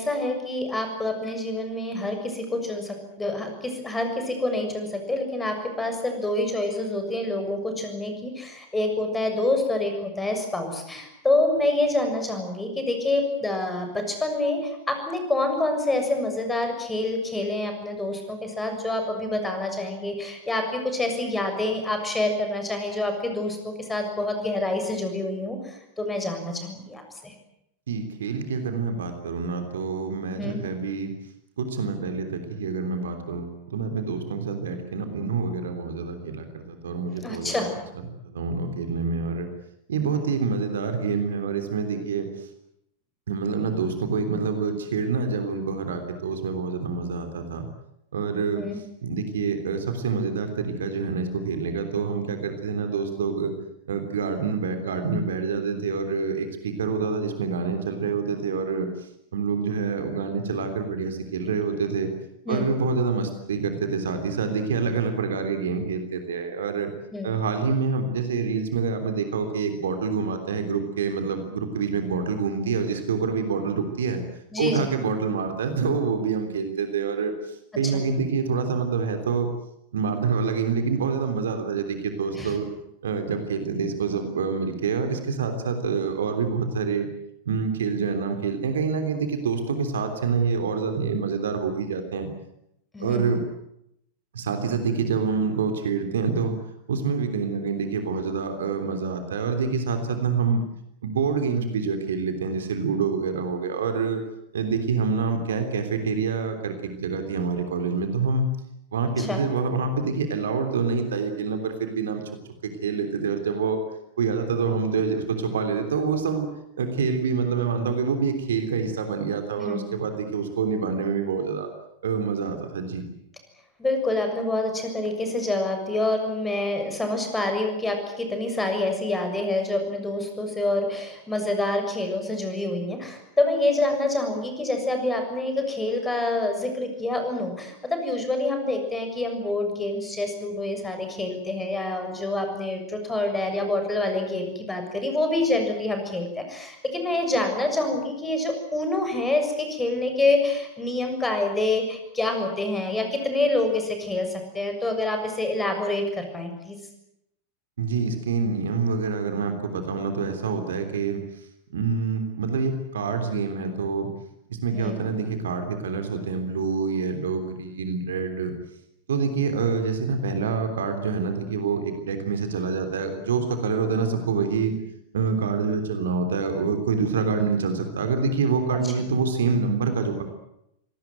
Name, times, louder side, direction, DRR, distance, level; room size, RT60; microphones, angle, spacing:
voice 1, 0.0-27.3 30.4-30.6 37.2-37.8 48.6-48.8 62.5-62.7 67.1-67.3 74.5-74.9 77.8-78.0 82.3-82.6 92.9-93.2 109.2-109.4 119.6-119.9 123.8-156.8 164.7-165.0 178.8-178.9, left 2 dB, 10° left, 5 dB, 6.9 m, -27 dB
voice 2, 27.9-31.1 31.6-37.6 38.0-39.5 39.9-42.3 43.3-47.7 48.1-48.6 49.0-53.5 53.9-58.9 59.3-62.1 62.5-66.9 67.2-74.2 74.6-77.3 77.7-79.5 79.9-82.7 83.0-87.1 87.4-92.3 93.0-93.4 94.3-96.5 96.9-100.6 101.0-104.2 104.5-108.5 108.9-112.2 112.6-113.8 114.2-116.5 116.8-121.7 122.0-123.0 157.8-161.2 161.7-164.1 164.5-168.5 169.1-174.7 175.1-180.2, right 5 dB, 65° right, 7 dB, 3.4 m, -26 dB
26.0 x 19.0 x 9.3 m, 0.79 s
figure-of-eight pair, 90°, 0 cm